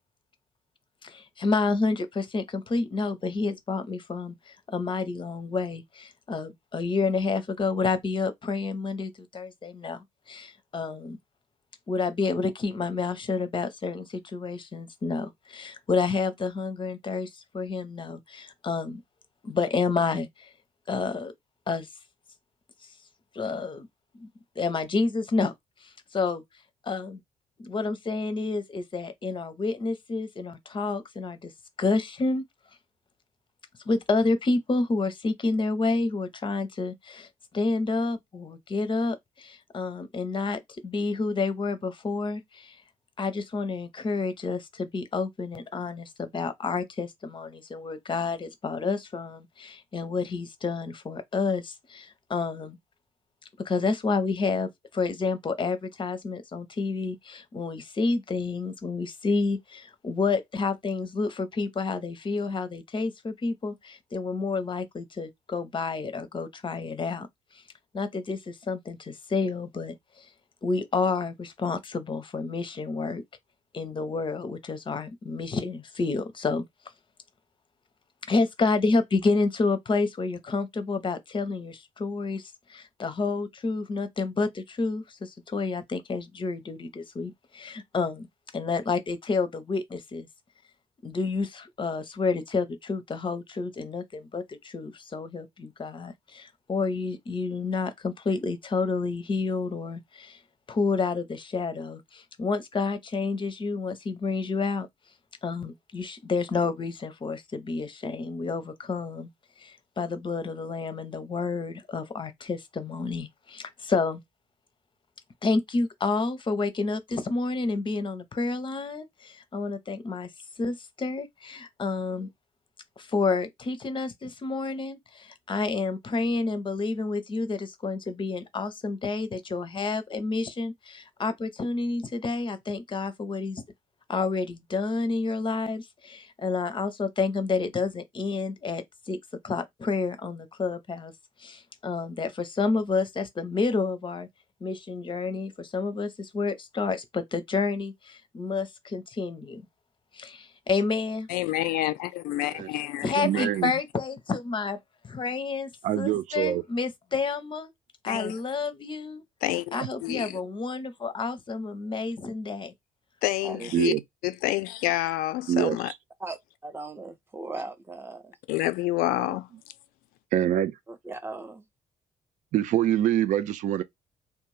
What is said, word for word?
Am I one hundred percent complete? No, but he has brought me from a mighty long way. Uh, a year and a half ago, would I be up praying Monday through Thursday? No. Um, would I be able to keep my mouth shut about certain situations? No. Would I have the hunger and thirst for him? No. Um, but am I uh, a, uh, am I Jesus? No. So, um, what I'm saying is, is that in our witnesses, in our talks, in our discussion with other people who are seeking their way, who are trying to stand up or get up, um, and not be who they were before, I just want to encourage us to be open and honest about our testimonies and where God has brought us from and what he's done for us. Um, Because that's why we have, for example, advertisements on T V. When we see things, when we see what how things look for people, how they feel, how they taste for people, then we're more likely to go buy it or go try it out. Not that this is something to sell, but we are responsible for mission work in the world, which is our mission field. So ask God to help you get into a place where you're comfortable about telling your stories, the whole truth, nothing but the truth. Sister Toya, I think, has jury duty this week. Um, and that, like they tell the witnesses, do you uh, swear to tell the truth, the whole truth, and nothing but the truth? So help you God. Or you you not completely, totally healed or pulled out of the shadow. Once God changes you, once he brings you out, Um, you sh- there's no reason for us to be ashamed. We overcome by the blood of the Lamb and the word of our testimony. So thank you all for waking up this morning and being on the prayer line. I want to thank my sister um, for teaching us this morning. I am praying and believing with you that it's going to be an awesome day, that you'll have a mission opportunity today. I thank God for what he's already done in your lives. And I also thank him that it doesn't end at six o'clock prayer on the clubhouse. Um, that for some of us, that's the middle of our mission journey. For some of us, it's where it starts, but the journey must continue. Amen. Amen. Amen. Happy Amen. birthday to my praying sister, Miss Thelma. I Thank, love you. thank I hope you. you have a wonderful, awesome, amazing day. Thank you. Thank y'all so yes. much. I don't pour out, God. Love you all. And I, y'all. Before you leave, I just want to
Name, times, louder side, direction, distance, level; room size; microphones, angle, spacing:
voice 1, 1.0-11.2 11.9-19.0 19.4-20.5 20.9-21.3 21.7-21.9 22.8-23.0 23.3-23.9 24.1-24.3 24.6-25.5 25.8-26.4 26.8-27.2 27.6-31.5 31.8-32.4 33.8-42.8 43.2-52.8 53.6-67.6 67.9-70.3 70.6-73.2 73.7-76.6 78.3-88.3 88.5-90.3 91.0-100.4 100.7-104.9 105.4-109.3 109.6-114.2 115.4-122.3 123.0-133.6 134.1-139.2 139.4-141.1 141.4-144.3 144.6-149.6 150.1-151.3 153.0-154.8 155.1-157.7 158.0-159.2 159.7-162.7, left 4 dB, 30° left, 0.7 m, -29 dB
voice 2, 151.3-153.1 153.3-153.7 158.1-158.4 159.4-160.4 163.2-163.9 164.2-165.9 168.5-169.5, left 16 dB, 60° left, 0.4 m, -28 dB
voice 3, 153.2-153.7 155.8-156.6 163.7-164.0 165.5-165.8 170.3-170.7 172.5-173.8, right 12 dB, 45° right, 0.4 m, -24 dB
voice 4, 166.6-168.3 170.9-171.6, right 2 dB, 15° right, 0.7 m, -38 dB
2.5 x 2.2 x 3.2 m
figure-of-eight pair, 45°, 17 cm